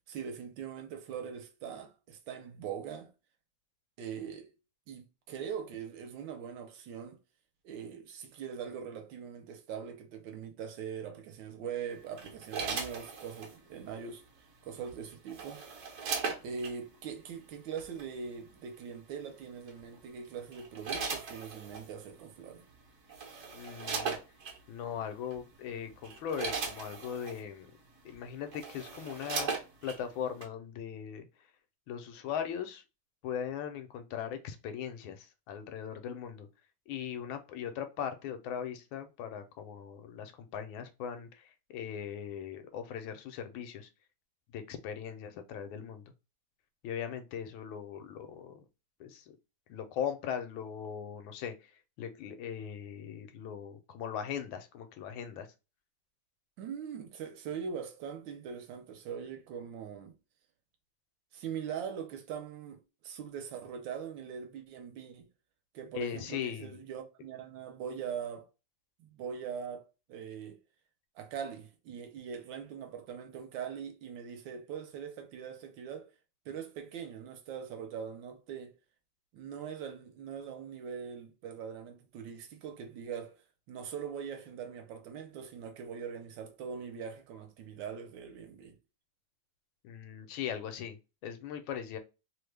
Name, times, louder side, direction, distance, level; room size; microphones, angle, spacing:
voice 1, 0.1-3.1 4.0-4.5 4.9-7.2 7.6-14.2 14.7-15.7 16.4-22.6 56.6-60.1 61.3-65.3 65.7-68.5 69.0-70.6 71.2-76.1 76.5-78.7 79.3-83.4 83.7-88.8, right 7 dB, 75° right, 1.3 m, -42 dB
sound 1, 12.2-13.6 14.9-16.7 17.8-18.0 19.7-20.0 20.5-21.9 22.7-22.8 23.1-24.6 25.3-25.5 25.9-27.4 28.1-28.2 28.5-30.0 30.4-30.5, right 5 dB, 55° right, 0.9 m, -38 dB
voice 2, 23.5-24.2 24.7-27.7 28.0-29.5 29.8-31.3 31.9-32.8 33.2-36.5 36.9-43.9 44.5-46.1 46.8-48.6 49.0-49.2 49.7-51.7 52.0-55.5 65.9-66.8 89.8-92.0, left 8 dB, 85° left, 1.4 m, -39 dB
3.3 x 2.1 x 3.2 m
omnidirectional pair, 2.2 m